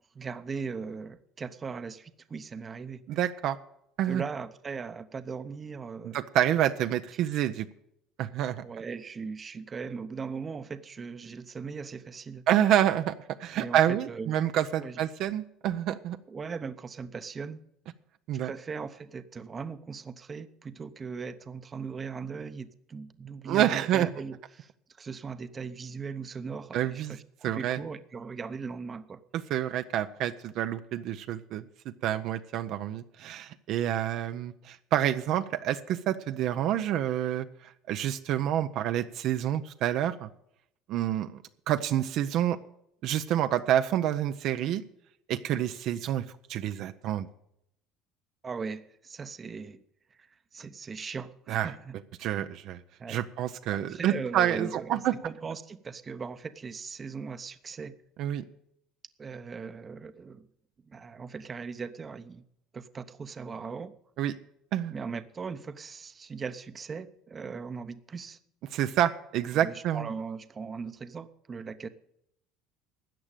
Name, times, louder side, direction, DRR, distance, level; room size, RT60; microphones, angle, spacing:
voice 1, 0.1-3.0 4.1-6.2 7.1-7.2 8.6-12.7 13.6-14.4 14.8-15.1 16.3-17.6 18.4-24.7 25.0-29.2 48.4-49.8 50.2-52.3 53.0-53.2 53.7-58.0 59.2-60.5 60.9-62.4 62.7-63.9 64.9-68.4 69.5-71.9, right 5 dB, 25° right, 12 dB, 0.8 m, -39 dB
voice 2, 3.1-3.6 4.0-4.2 6.0-7.7 8.2-8.6 12.5-13.1 13.4-16.2 18.3-18.5 23.5-24.1 26.7-27.1 27.4-27.8 29.3-31.6 32.0-40.3 40.9-42.6 43.0-44.8 45.3-46.2 46.5-47.3 51.5-51.7 52.2-52.8 53.1-55.2 58.2-58.4 64.2-64.3 64.7-64.9 68.7-70.1, right 11 dB, 60° right, 10 dB, 0.6 m, -28 dB
13.5 x 8.8 x 6.7 m, 0.75 s
cardioid pair, 120°, 0 cm